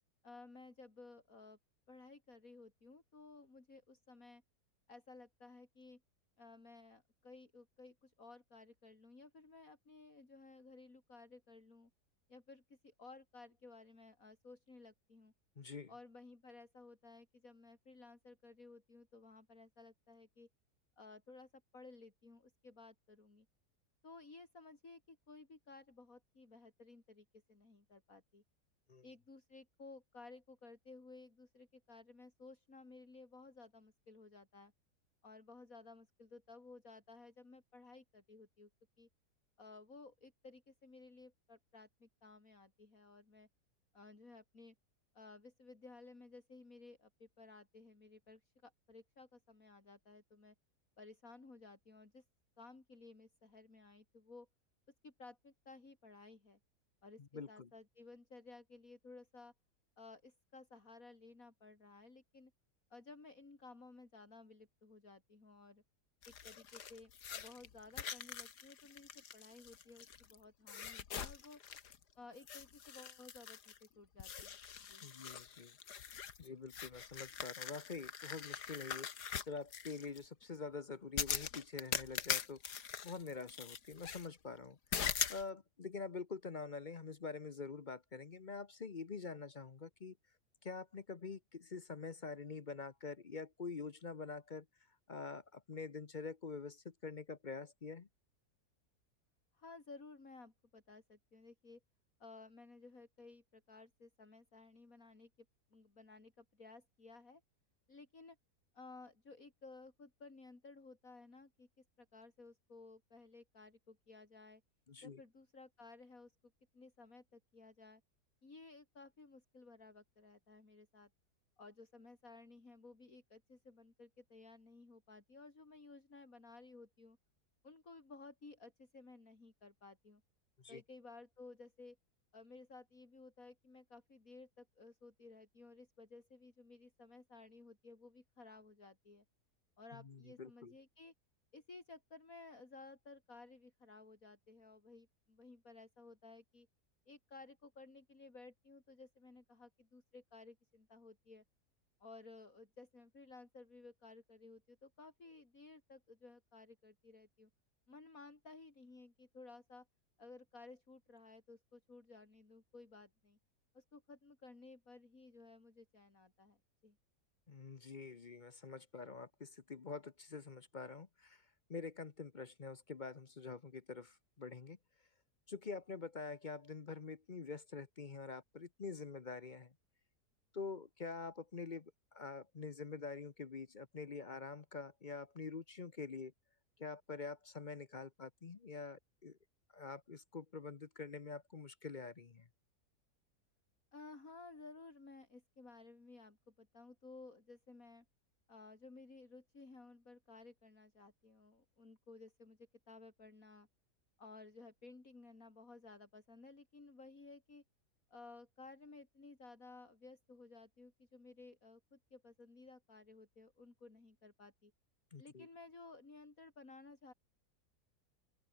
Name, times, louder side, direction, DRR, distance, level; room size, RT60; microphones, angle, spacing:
voice 1, 0.2-1.6 1.9-4.4 4.9-6.0 6.4-11.9 12.3-15.3 15.9-20.5 21.0-23.5 24.0-28.4 29.0-34.7 35.2-38.7 39.0-39.1 39.6-43.5 43.9-44.8 45.1-50.5 51.0-52.2 52.6-54.5 55.0-56.6 57.0-59.5 60.0-62.5 62.9-65.8 66.3-71.6 72.2-74.6 74.9-75.1 99.5-101.8 102.2-105.3 105.7-107.4 107.9-108.4 108.7-114.6 115.0-116.3 116.7-118.0 118.4-121.1 121.6-127.2 127.6-130.2 130.7-132.0 132.3-139.2 139.8-141.1 141.5-146.7 147.1-151.4 152.0-157.5 157.9-159.9 160.2-163.4 163.7-166.6 166.8-167.0 193.9-198.0 198.5-203.7 204.2-207.6 208.1-214.7 215.2-217.1, left 3 dB, 55° left, 4.3 m, -57 dB
voice 2, 15.6-15.9 28.9-29.0 57.2-57.7 75.0-75.7 76.4-79.1 79.5-85.0 85.3-90.2 90.6-94.7 95.1-98.1 114.9-115.2 130.6-130.8 139.9-140.7 167.5-171.4 171.7-174.8 175.5-179.7 180.5-186.3 186.8-189.4 189.7-192.5 215.1-215.5, left 4 dB, 35° left, 0.8 m, -46 dB
sound 1, 66.2-70.4 70.7-72.0 72.4-73.9 74.2-80.2 81.2-84.3 84.9-85.4, left 8 dB, 80° left, 2.0 m, -43 dB
open air
omnidirectional pair, 1.7 m